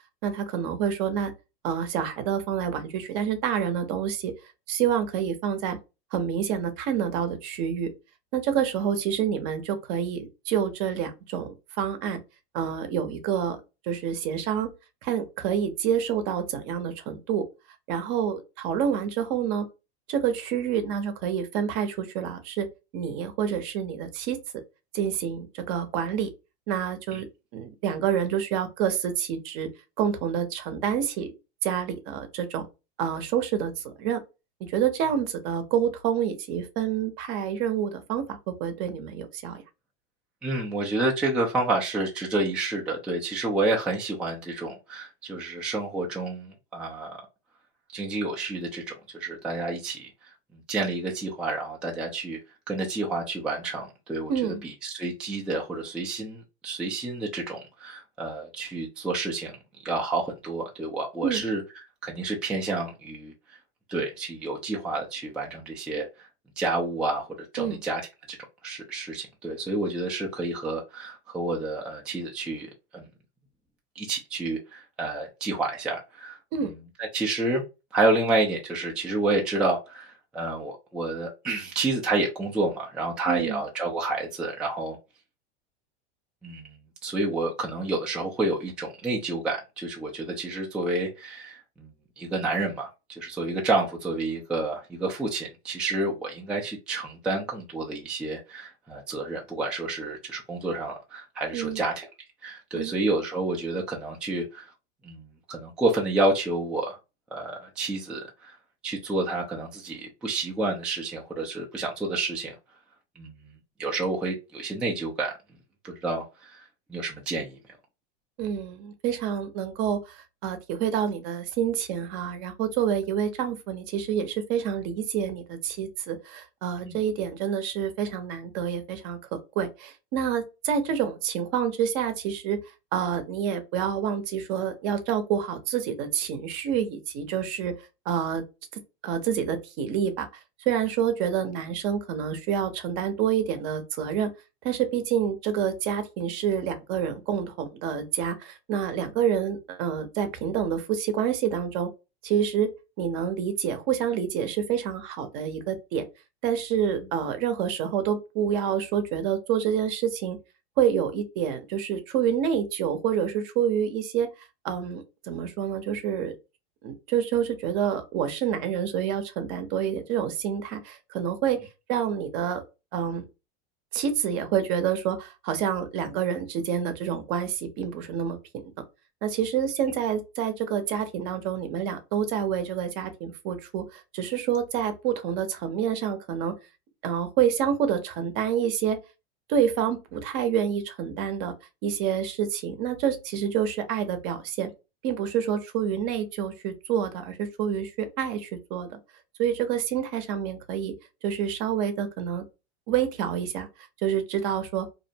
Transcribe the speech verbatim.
那他可能会说，那呃，小孩的放在玩具区，但是大人的东西希望可以放在很明显的看得到的区域。那这个时候其实你们就可以就这两种方案，呃，有一个就是协商，看可以接受到怎样的程度。然后讨论完之后呢，这个区域那就可以分派出去了，是你或者是你的妻子进行这个管理。那就是嗯，两个人就需要各司其职，共同的承担起家里的这种，呃，收拾的责任。你觉得这样子的沟通以及分派任务的方法会不会对你们有效呀？嗯，我觉得这个方法是值得一试的。对，其实我也很喜欢这种，就是生活中，啊，井井有序的这种，就是大家一起，嗯，建立一个计划，然后大家去跟着计划去完成。对，我觉得嗯。比随机的或者随心随心的这种，呃，去做事情要好很多。对，我我嗯。是肯定是偏向于对，去有计划地去完成这些家务啊，或者整理嗯。家庭的这种事事情。对，所以我觉得是可以和和我的，呃，妻子去嗯，一起去，呃，计划一下。嗯，嗯。那其实还有另外一点就是，其实我也知道，呃，我我的妻子她也工作嘛，然后她也嗯。要照顾孩子，然后嗯，所以我可能有的时候会有一种内疚感，就是我觉得其实作为，嗯，一个男人嘛，就是作为一个丈夫，作为一个一个父亲，其实我应该去承担更多的一些，呃，责任，不管说是就是工作上还是说嗯。家庭里。对，所嗯。以有的时候我觉得可能去嗯，可能过分地要求我，呃，妻子去做她可能自己不习惯的事情，或者是不想做的事情，嗯，有时候我会有一些内疚感，嗯，不知道你有什么建议没有？嗯，非常能够，呃，体会到你的心情哈。然后作为一位丈夫，你其实也是非常理解你的妻子，呃，这嗯。一点真的是非常难得，也非常可贵。那在这种情况之下，其实，呃，你也不要忘记说要照顾好自己的情绪，以及就是，呃，自呃，自己的体力吧。虽然说觉得男生可能需要承担多一点的责任，但是毕竟这个家庭是两个人共同的家，那两个人，呃，在平等的夫妻关系当中，其实你能理解互相理解是非常好的一个点。但是，呃，任何时候都不要说觉得做这件事情会有一点就是出于内疚，或者是出于一些，嗯，怎么说呢，就是嗯，就就是觉得我是男人，所以要承担多一点，这种心态可能会让你的，呃，妻子也会觉得说，好像两个人之间的这种关系并不是那么平等。那其实现在在这个家庭当中，你们俩都在为这个家庭付出，只是说在不同的层面上，可能，呃，会相互地承担一些对方不太愿意承担的一些事情。那这其实就是爱的表现，并不是说出于内疚去做的，而是出于去爱去做的。所以这个心态上面可以就是稍微地可能微调一下，就是知道说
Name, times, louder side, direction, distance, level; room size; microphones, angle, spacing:
voice 1, 0.2-1.3 1.6-4.3 4.7-5.8 6.1-7.9 8.3-12.2 12.5-13.6 13.9-14.7 15.0-17.5 17.9-19.7 20.1-22.7 22.9-24.4 24.9-26.3 26.7-27.3 27.5-29.7 30.0-31.3 31.6-32.6 33.0-34.2 34.7-39.6 54.3-54.6 61.2-61.4 67.6-67.8 76.5-76.7 83.3-83.6 101.5-101.8 102.7-102.9 118.4-132.6 132.9-137.7 138.1-138.4 139.0-140.3 140.7-144.3 144.6-151.9 152.2-156.0 156.4-160.4 160.8-164.3 164.6-166.3 166.8-171.6 171.9-172.6 172.9-173.2 173.9-178.4 179.2-186.5 187.0-189.0 189.5-191.5 191.8-194.7 195.0-199.0 199.4-200.9 201.2-202.4 202.9-203.7 204.0-204.9, right 8 dB, 50° right, 0.7 m, -28 dB
voice 2, 40.4-47.2 47.9-50.1 50.5-52.4 52.7-59.6 59.8-61.6 62.0-63.6 63.9-66.1 66.6-67.3 67.5-68.0 68.3-68.4 68.6-72.7 72.9-73.1 74.0-76.7 77.0-77.6 77.9-85.0 86.4-91.9 92.2-102.1 102.4-104.7 105.0-107.0 107.3-108.6 108.8-112.6 113.2-115.3 115.8-116.6 116.9-117.6 126.8-127.0, right 2 dB, 5° right, 0.3 m, -29 dB
2.5 x 2.1 x 2.7 m
supercardioid pair, 125°, 33 cm